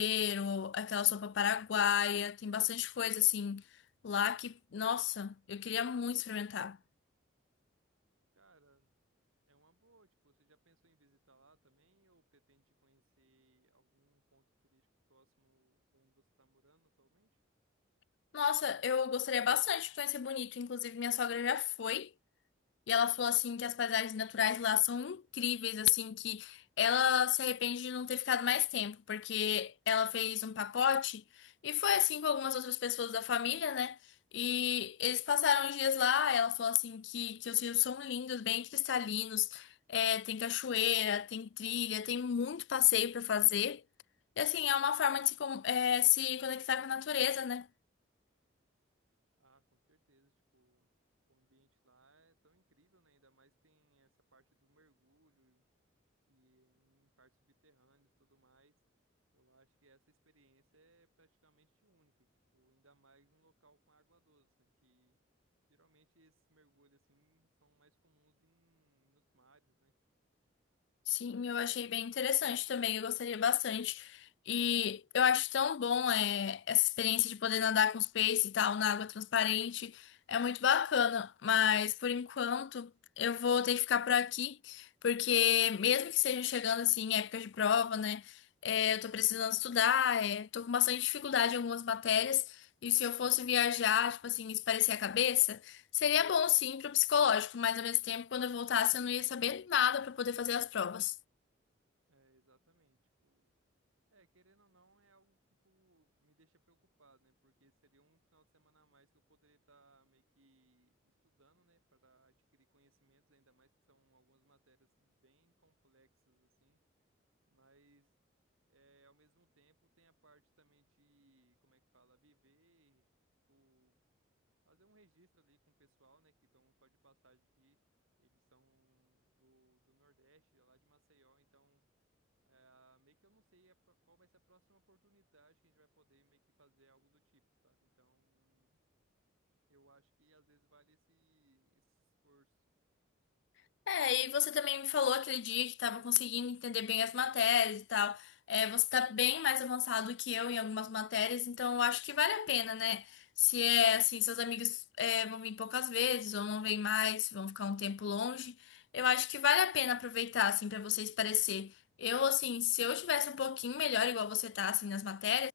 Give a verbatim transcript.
aquela sopa paraguaia, tem bastante coisa assim lá que, nossa, eu queria muito experimentar. Cara, é uma boa. Tipo, você já pensou em visitar lá também ou pretende conhecer algum ponto turístico próximo onde você tá morando atualmente? Nossa, eu gostaria bastante de conhecer Bonito, inclusive minha sogra já foi. E ela falou assim que as paisagens naturais lá são incríveis, assim, que ela se arrepende de não ter ficado mais tempo, porque ela fez um pacote e foi assim com algumas outras pessoas da família, né? E eles passaram uns dias lá, ela falou assim que, que os rios são lindos, bem cristalinos, é, tem cachoeira, tem trilha, tem muito passeio pra fazer. E assim, é uma forma de se, com- é, se conectar com a natureza, né? Ah, com certeza, tipo, o ambiente lá é tão incrível, né? Ainda mais tem essa parte do mergulho e em partes subterrâneas e tudo mais. Eu acho que essa experiência é praticamente única, tipo, ainda mais em um local com água doce, que geralmente esses mergulhos assim são mais comuns em, nos mares, né? Sim, eu achei bem interessante também, eu gostaria bastante. E eu acho tão bom é, essa experiência de poder nadar com os peixes e tal, na água transparente. É muito bacana, mas por enquanto eu vou ter que ficar por aqui, porque mesmo que seja chegando assim, em época de prova, né? é, eu tô precisando estudar, é, tô com bastante dificuldade em algumas matérias. E se eu fosse viajar, tipo assim, espairecer a cabeça. Seria bom sim pro psicológico, mas ao mesmo tempo, quando eu voltasse, eu não ia saber nada para poder fazer as provas. É, exatamente, tipo, é, querendo ou não, é algo que, tipo, me deixa preocupado, né? Porque seria um final de semana a mais que eu poderia estar meio que estudando, né? Para adquirir conhecimentos, ainda mais que são algumas matérias bem complexas, assim. Mas, é, ao mesmo tempo, tem a parte também de, como é que fala, viver, tipo, fazer um registro ali com o pessoal, né? Que estão só de passagem aqui. Eles são do, do Nordeste, lá de Maceió, então é, meio que eu não sei a pro- qual vai ser a próxima oportunidade que a gente vai poder meio que fazer algo do tipo, sabe? Então, eu acho que às vezes vale esse, esse esforço. É, e você também me falou aquele dia que estava conseguindo entender bem as matérias e tal. É, você está bem mais avançado que eu em algumas matérias, então eu acho que vale a pena, né? Se é assim, seus amigos é, vão vir poucas vezes ou não vêm mais, vão ficar um tempo longe, eu acho que vale a pena aproveitar, assim, para vocês parecer. Eu, assim, se eu tivesse um pouquinho melhor, igual você tá, assim, nas matérias.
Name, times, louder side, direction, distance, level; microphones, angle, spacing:
voice 1, 0.0-3.6 4.0-6.8 18.3-22.1 22.9-34.0 34.3-43.8 44.4-47.7 71.1-82.9 83.2-101.1 143.9-161.7 162.0-165.5, left 9 dB, 60° left, 0.4 m, -31 dB
voice 2, 8.3-8.9 9.5-17.4 49.4-50.9 51.2-55.6 56.3-58.8 59.3-62.3 62.5-65.2 65.7-69.9 102.1-103.5 104.1-105.4 105.6-116.8 117.5-118.2 118.7-123.1 123.5-124.0 124.6-127.8 128.2-131.8 132.4-138.8 139.7-142.6, right 2 dB, 90° right, 6.5 m, -70 dB
head